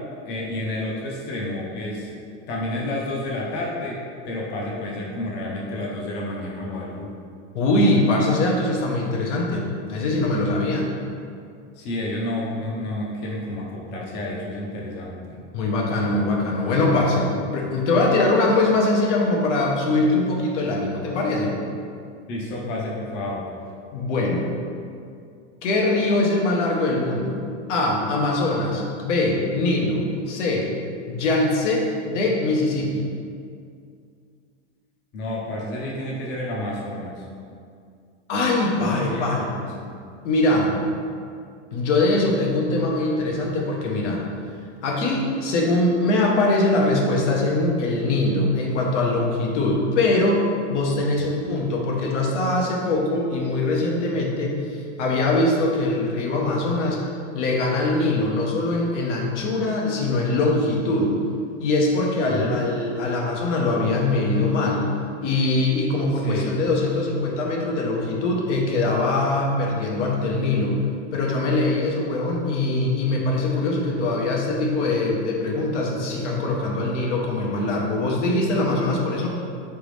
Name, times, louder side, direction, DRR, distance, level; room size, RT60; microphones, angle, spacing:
voice 1, 0.3-2.2 2.5-7.1 11.8-15.4 22.3-23.5 35.1-37.2 38.8-39.3 39.5-40.0 62.3-62.6 66.2-66.5, left 1 dB, 30° left, -4 dB, 0.6 m, -30 dB
voice 2, 7.5-10.8 15.5-21.6 23.9-24.4 25.6-27.4 27.7-30.7 31.1-33.1 38.3-39.5 40.2-40.7 41.7-44.2 44.8-50.4 50.7-54.6 55.0-57.0 57.3-61.1 61.6-64.9 65.2-70.8 71.1-79.3, left 2 dB, 75° left, -1 dB, 1.0 m, -22 dB
4.1 x 3.4 x 3.2 m, 2.3 s
supercardioid pair, 140°, 36 cm